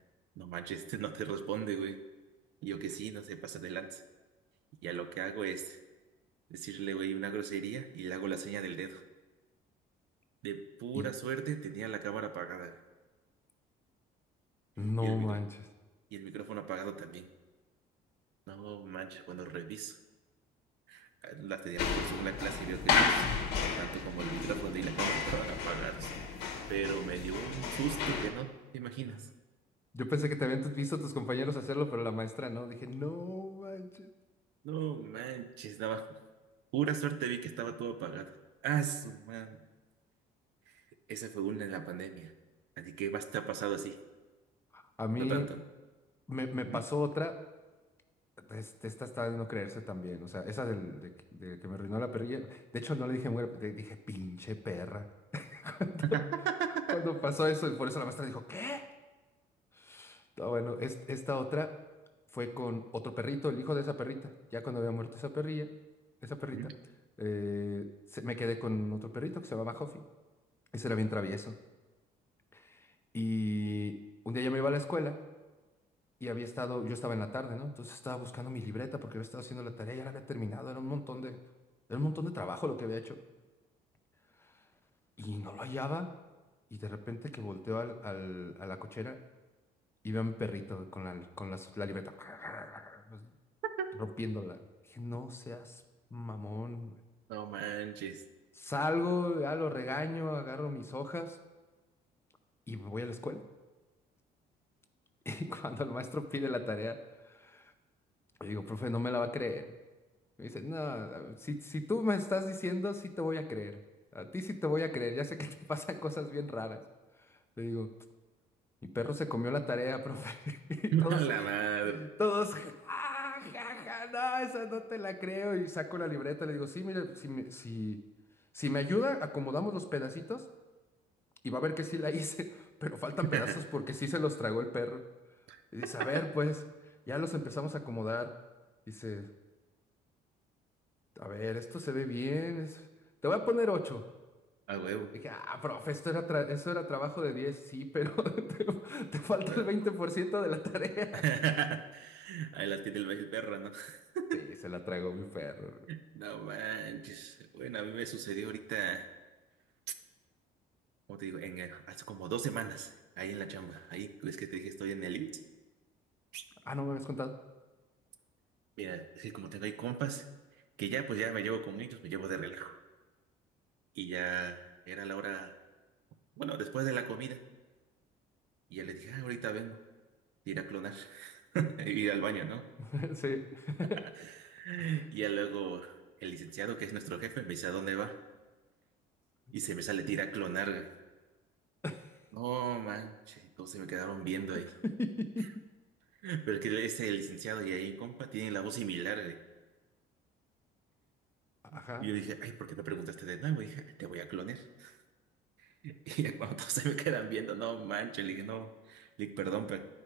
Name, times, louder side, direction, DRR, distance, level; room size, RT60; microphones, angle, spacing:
voice 1, 0.4-2.0 2.6-4.0 4.8-5.8 6.5-9.0 10.4-12.8 14.8-15.4 16.1-17.3 18.5-20.0 20.9-23.3 23.8-26.1 26.7-29.3 34.6-36.1 36.7-38.3 38.6-39.6 41.1-42.3 42.8-44.0 45.1-45.6 46.6-46.8 56.0-57.0 66.5-66.7 93.8-93.9 97.3-98.2 120.9-122.0 133.3-133.6 135.5-135.6 144.7-145.1 149.5-149.6 151.1-154.4 155.9-159.1 161.1-165.3 166.3-166.4 168.8-170.3 170.8-172.8 174.0-175.5 176.4-177.4 178.7-179.8 180.5-182.6 183.8-183.9 184.2-188.1 189.5-190.9 192.3-194.7 196.2-199.4 201.7-205.0 205.8-209.8, right 9 dB, 85° right, 9 dB, 0.7 m, -37 dB
voice 2, 14.8-15.6 29.9-34.1 44.7-45.5 46.3-47.3 48.4-55.0 55.3-56.0 56.9-58.9 59.7-61.7 62.3-64.2 64.5-65.7 66.2-66.7 67.2-69.9 70.7-71.5 72.5-72.9 73.1-73.9 74.3-75.2 76.2-81.4 81.9-83.2 85.2-86.1 86.7-89.2 90.0-93.3 94.2-94.6 94.9-95.8 96.1-96.9 98.6-101.4 102.7-103.4 105.3-107.0 107.3-107.7 108.4-109.7 110.4-113.7 114.1-116.8 117.6-117.9 118.9-121.2 121.8-128.0 128.5-130.4 131.4-133.5 133.7-135.0 135.7-136.5 137.1-138.3 138.9-139.3 141.2-142.9 143.2-144.0 145.2-151.2 154.3-155.8 166.7-167.3 182.9-184.0 191.8-192.1 194.8-195.5 201.7-202.1, left 2 dB, 15° left, 8 dB, 0.6 m, -36 dB
sound 1, 21.8-28.3, left 5 dB, 80° left, 1.2 m, -33 dB
10.0 x 4.9 x 4.8 m, 1.2 s
cardioid pair, 110°, 17 cm